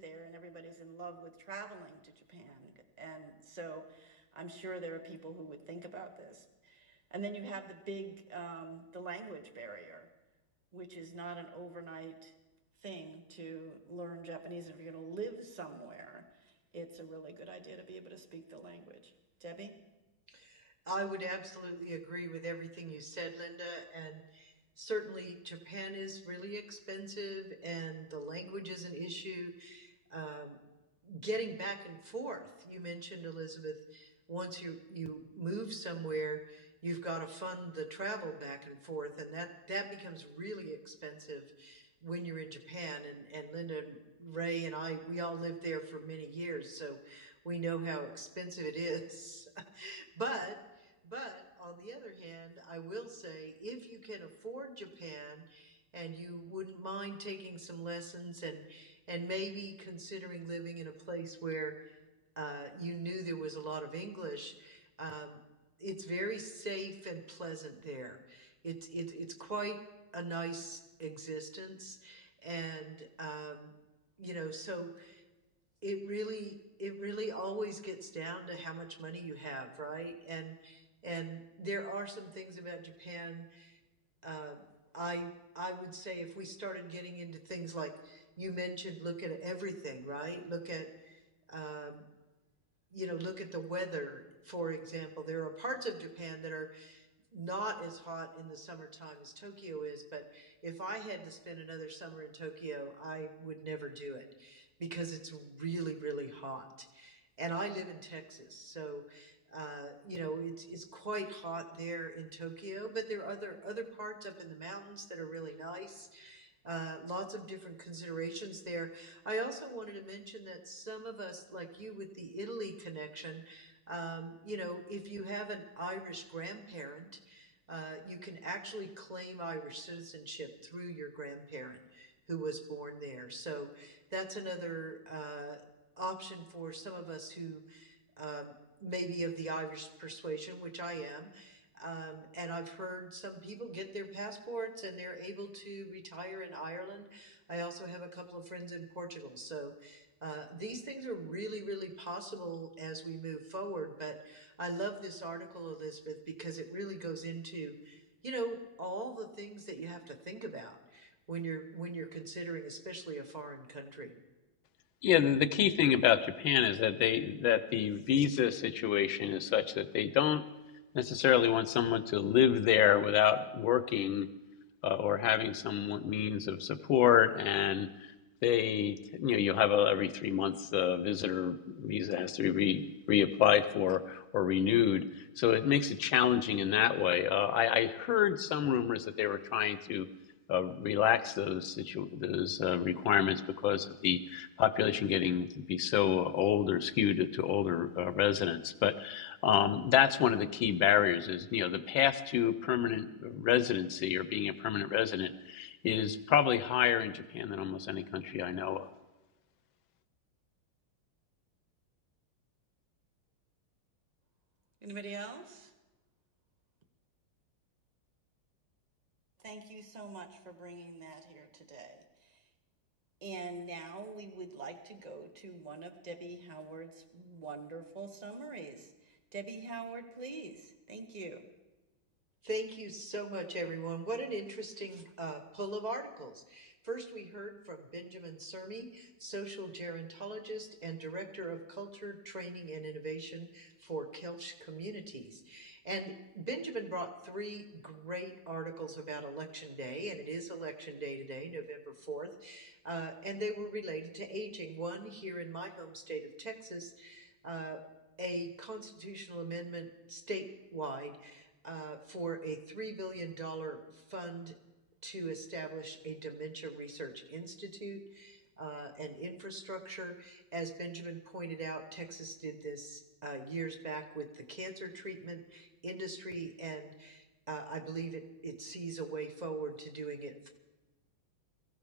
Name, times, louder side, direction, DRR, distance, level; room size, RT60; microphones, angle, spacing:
voice 1, 0.0-10.1 10.7-12.3 12.8-19.1 19.4-19.7 214.8-215.7 219.4-222.5 223.2-231.4, right 3 dB, 60° right, 5 dB, 0.4 m, -45 dB
voice 2, 20.3-30.6 31.0-62.0 62.4-65.4 65.8-69.8 70.1-73.7 74.2-75.2 75.8-83.8 84.2-84.6 84.9-91.2 91.5-92.0 92.9-97.1 97.3-135.6 136.0-138.5 138.8-164.1 232.4-257.8 258.2-264.6 265.0-280.5, right 2 dB, 30° right, 5 dB, 0.9 m, -41 dB
voice 3, 165.0-170.4 170.9-174.3 174.8-178.1 178.4-190.1 190.5-208.9, left 10 dB, 75° left, 13 dB, 1.4 m, -29 dB
23.0 x 15.5 x 3.6 m, 1.1 s
omnidirectional pair, 2.3 m